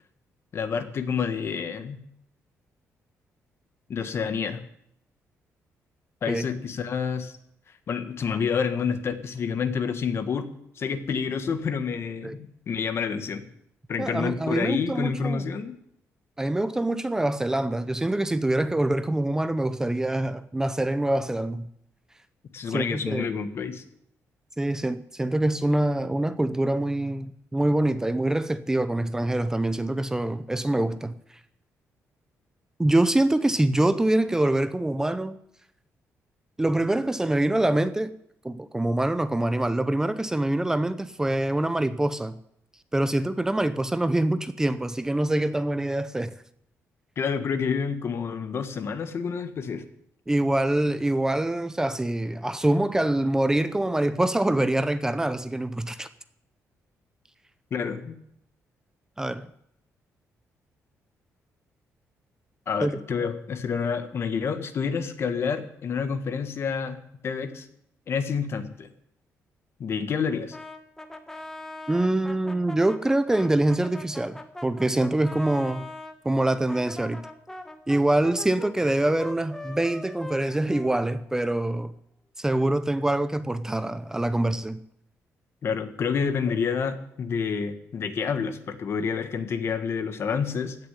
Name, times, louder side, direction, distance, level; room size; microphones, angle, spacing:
voice 1, 0.5-2.0 3.9-4.6 6.2-7.3 7.9-10.5 10.8-13.4 13.9-15.7 22.5-23.8 47.2-49.8 57.7-58.2 62.7-67.7 68.1-68.9 69.8-70.6 85.6-90.8, left 6 dB, 50° left, 1.6 m, -28 dB
voice 2, 14.0-15.5 16.4-21.7 22.7-23.3 24.6-31.2 32.8-35.4 36.6-38.1 38.4-42.4 42.9-46.3 50.3-56.1 59.2-59.5 62.8-63.0 71.9-75.9 76.2-77.3 77.9-81.9 82.4-84.8, right 1 dB, 10° right, 0.6 m, -25 dB
Brass instrument, 70.5-76.2 76.7-81.5, left 1 dB, 10° left, 1.4 m, -41 dB
16.0 x 6.8 x 9.8 m
cardioid pair, 125°, 5 cm